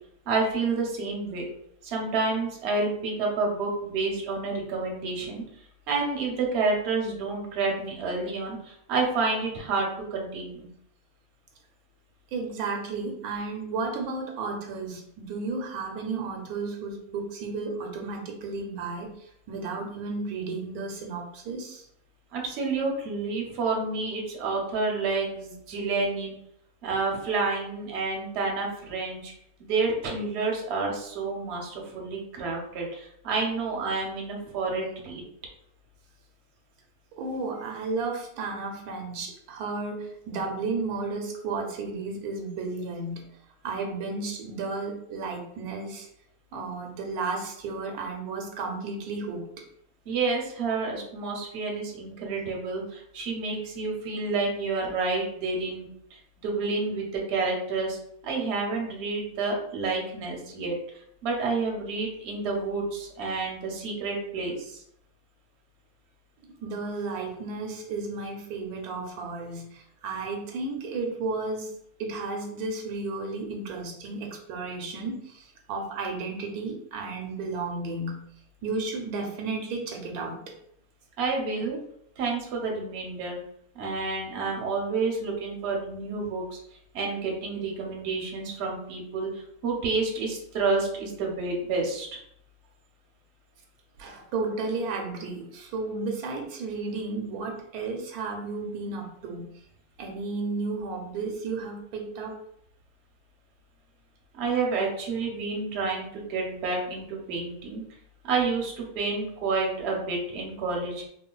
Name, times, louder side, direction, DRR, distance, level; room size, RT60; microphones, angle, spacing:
voice 1, 0.3-1.5 1.8-5.4 5.9-10.7 22.3-26.3 26.8-29.3 29.6-35.2 50.1-58.0 58.2-60.7 61.2-64.8 81.2-81.8 82.2-83.4 83.8-86.6 86.9-92.1 104.3-107.8 108.2-111.0, right 4 dB, 55° right, 0 dB, 0.9 m, -29 dB
voice 2, 12.3-21.9 37.2-43.2 43.6-46.1 46.5-49.5 66.6-71.7 72.0-78.2 78.6-80.4 81.7-81.8 94.0-99.5 100.0-102.4, right 3 dB, 85° right, 2 dB, 1.1 m, -33 dB
3.1 x 2.4 x 2.2 m, 0.70 s
omnidirectional pair, 1.6 m